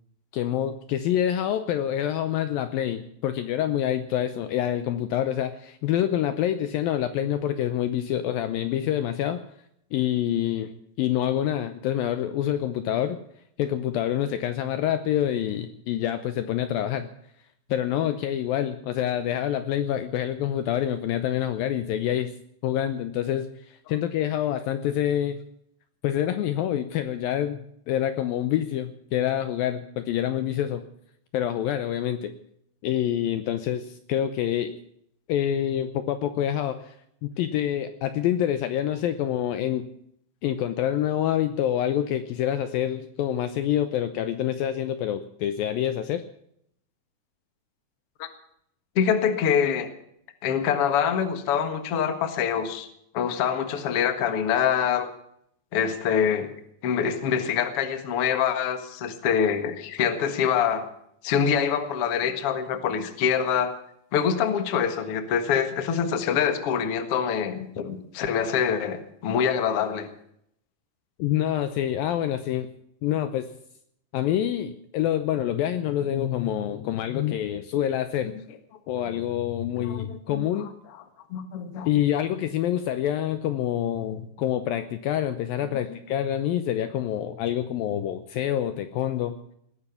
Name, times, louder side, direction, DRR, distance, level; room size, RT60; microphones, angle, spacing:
voice 1, 0.3-9.4 9.9-10.7 11.0-13.2 13.6-17.1 17.7-22.3 22.6-25.4 26.0-30.8 31.3-32.3 32.8-34.8 35.3-36.9 37.2-39.9 40.4-46.2 71.2-72.7 73.0-73.5 74.1-78.4 78.9-80.7 81.9-89.4, left 11 dB, 75° left, 10 dB, 2.3 m, -26 dB
voice 2, 49.0-49.9 50.4-52.9 53.1-55.1 55.7-56.5 56.8-60.8 61.2-63.8 64.1-70.1 78.3-78.4 79.8-80.5 81.3-81.9 84.0-84.1 85.7-85.8, left 8 dB, 50° left, 9 dB, 1.8 m, -25 dB
19.5 x 10.5 x 7.0 m, 0.71 s
omnidirectional pair, 4.7 m